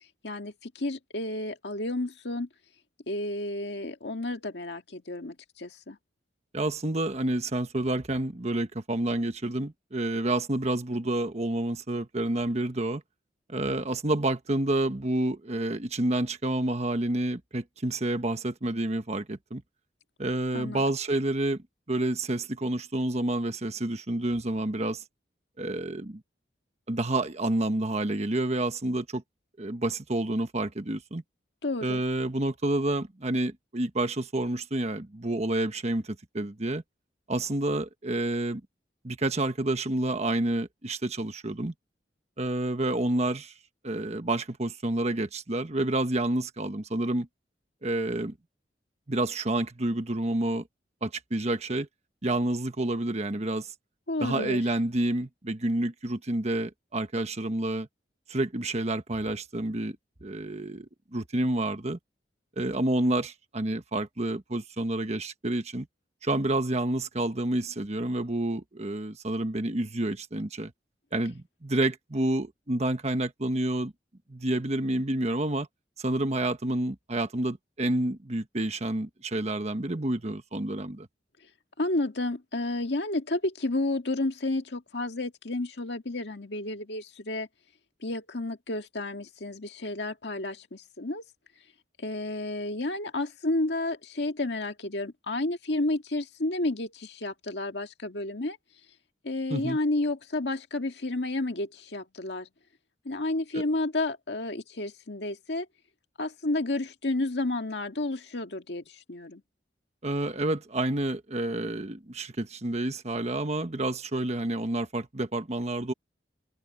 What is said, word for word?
Yani fikir, eee, alıyor musun? Eee, onları da merak ediyorum açıkçası. Ya, aslında, hani, sen söylerken, böyle, kafamdan geçirdim, eee, ve aslında biraz burada olmamın sebeplerinden biri de o. Eee, aslında baktığında bu, eee, içinden çıkamama hâlini pek kimseye bahsetmediğimi fark ettim. Eee, Anladım. bazı şeyleri, böyle, sesli konuştuğun zaman ve sesli düşündüğün zaman biraz, eee, daha anlamlı hâle geliyor ve aslında çok, eee, basit olduğunu fark ediyorsun. Doğru. Eee, bu noktada da, hani, ilk başta sormuştun ya, "Bu olaya bir şey mi tetikledi?" diye. Aslında, eee, birkaç arkadaşımla aynı işte çalışıyordum, eee, ve onlar, eee, başka pozisyonlara geçtiler ve biraz yalnız kaldım. Sanırım, eee, biraz şu anki duygu durumumu açıklayacak şey yalnızlık olabilir. Yani, biraz daha Olabilir. eğlendiğim ve günlük rutinde arkadaşlarımla sürekli bir şeyler paylaştığım bir, eee, rutinim vardı. Eee, ama onlar, hani, farklı pozisyonlara geçtikleri için şu an biraz yalnız kaldığımı hissediyorum ve bu, eee, sanırım beni üzüyor içten içe. Yani, direkt bundan kaynaklanıyor diyebilir miyim bilmiyorum ama sanırım hayatımın hayatımda en büyük değişen şeylerden biri buydu son dönemde. Anladım. Eee, yani, tabii ki bu durum seni çok fazla etkilemiş olabilir. Hani, belirli bir süre bir yakınlık göstermişsiniz, bir şeyler paylaşmışsınız. Eee, yani, aslında şeyi de merak ediyorum, aynı firma içerisinde mi geçiş yaptılar başka bölüme? Eee, Hı hı. yani, yoksa başka bir firmaya mı geçiş yaptılar? Hani, aynı E firmada, ııı, içerisindeyse aslında görüştüğünüz zamanlarda oluşuyordur diye düşünüyorum. Eee, evet, aynı, eee, şirket içindeyiz hâlâ ama biraz şöyle, hani, onlar farklı departmanlarda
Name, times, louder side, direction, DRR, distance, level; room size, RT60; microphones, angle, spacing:
voice 1, 0.2-2.5 3.1-6.0 20.5-20.8 31.6-32.0 54.1-54.6 81.8-87.5 88.0-91.2 92.0-98.6 99.2-102.5 103.1-105.7 106.2-109.4, left 2 dB, 70° left, 1.9 m, -31 dB
voice 2, 6.5-13.0 13.5-19.6 20.2-21.6 21.9-25.0 25.6-26.2 26.9-29.2 29.6-31.2 31.8-36.8 37.3-38.6 39.0-41.7 42.4-43.5 43.8-47.3 47.8-48.4 49.1-50.6 51.0-51.9 52.2-53.7 54.2-57.9 58.3-60.0 60.2-62.0 62.6-65.9 66.2-70.7 71.1-73.9 74.3-75.7 76.0-81.1 99.5-99.8 103.5-103.6 110.0-115.9, right 1 dB, 40° right, 1.3 m, -29 dB
open air
head